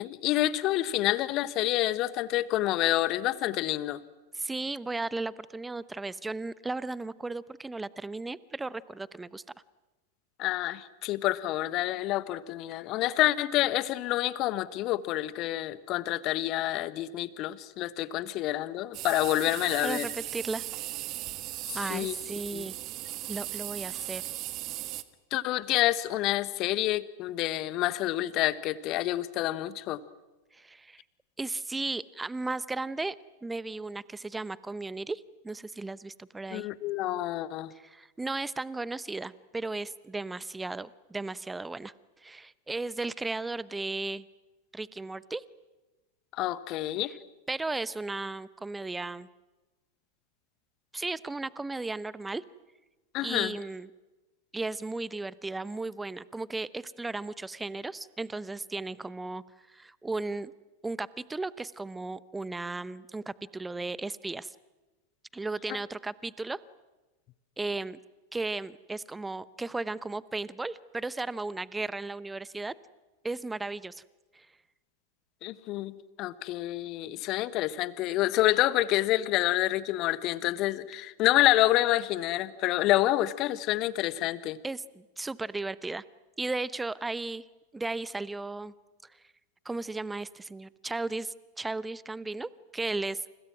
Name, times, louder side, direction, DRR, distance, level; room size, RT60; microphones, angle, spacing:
voice 1, 0.0-4.0 10.4-20.1 21.9-22.1 22.5-22.6 25.3-30.0 36.5-37.7 46.4-47.1 53.1-53.5 75.4-84.6, left 15 dB, 40° left, 17 dB, 1.2 m, -28 dB
voice 2, 4.3-9.4 19.8-20.6 21.7-22.8 23.3-24.2 30.5-31.0 31.4-33.2 33.4-36.7 37.7-41.9 42.2-44.2 44.7-45.4 47.5-49.3 50.9-52.4 53.2-53.9 54.5-60.5 60.8-64.5 65.3-66.6 67.6-68.0 68.3-72.7 73.2-74.0 74.3-74.5 84.6-86.0 86.4-87.5 87.7-88.7 89.6-93.2, right 3 dB, 10° right, 19 dB, 0.8 m, -35 dB
sound 1, 18.9-25.0, right 16 dB, 40° right, 1.4 m, -37 dB
30.0 x 29.0 x 6.1 m, 1.1 s
figure-of-eight pair, 90°, 0 cm